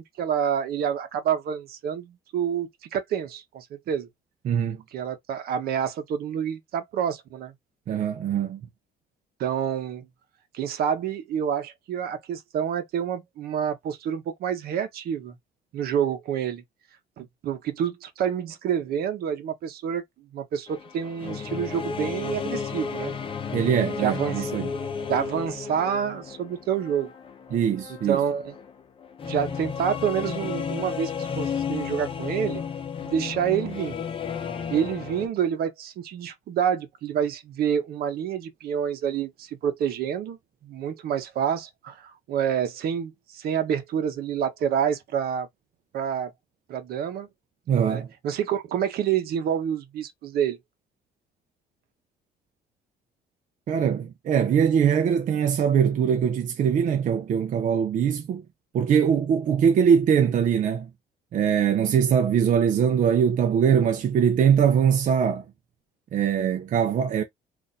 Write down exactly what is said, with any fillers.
que ela, ele acaba avançando, tu fica tenso, com certeza. Uhum. Porque ela tá, ameaça todo mundo que tá próximo, né? Uhum, uhum. Então, quem sabe, eu acho que a questão é ter uma, uma postura um pouco mais reativa no jogo com ele. Porque tudo que tu tá me descrevendo é de uma pessoa, uma pessoa que tem um estilo de jogo bem agressivo, né? Ele é. De avançar, de avançar sobre o teu jogo. Isso, então, isso. já tentar, pelo menos uma vez que tu fosse jogar com ele, deixar ele vir. Ele vindo, ele vai sentir dificuldade, porque ele vai ver uma linha de peões ali se protegendo, muito mais fácil, é, sem, sem aberturas ali laterais para a dama. Uhum. Né? Não sei como, como é que ele desenvolve os bispos dele. Cara, é, via de regra tem essa abertura que eu te descrevi, né, que é o peão cavalo bispo, porque o, o, o que que ele tenta ali, né? É, não sei se está visualizando aí o tabuleiro, mas tipo, ele tenta avançar é, cava, é,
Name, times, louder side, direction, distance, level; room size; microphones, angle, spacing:
voice 1, 0.0-4.1 4.9-7.5 9.4-10.1 10.5-15.3 15.7-16.6 17.2-20.0 20.3-23.2 24.0-24.5 25.1-27.1 28.1-28.5 29.2-32.6 33.0-34.0 34.7-40.4 40.6-45.5 45.9-46.3 46.7-47.3 47.9-50.6, right 8 dB, 65° right, 0.9 m, -28 dB
voice 2, 4.4-4.8 7.9-8.6 23.5-24.7 27.5-28.2 47.7-48.1 53.7-58.4 58.7-60.9 61.3-65.4 66.1-67.2, right 8 dB, 50° right, 0.5 m, -22 dB
sound 1, 20.7-35.3, left 6 dB, 30° left, 0.7 m, -33 dB
2.5 x 2.5 x 4.0 m
cardioid pair, 110°, 17 cm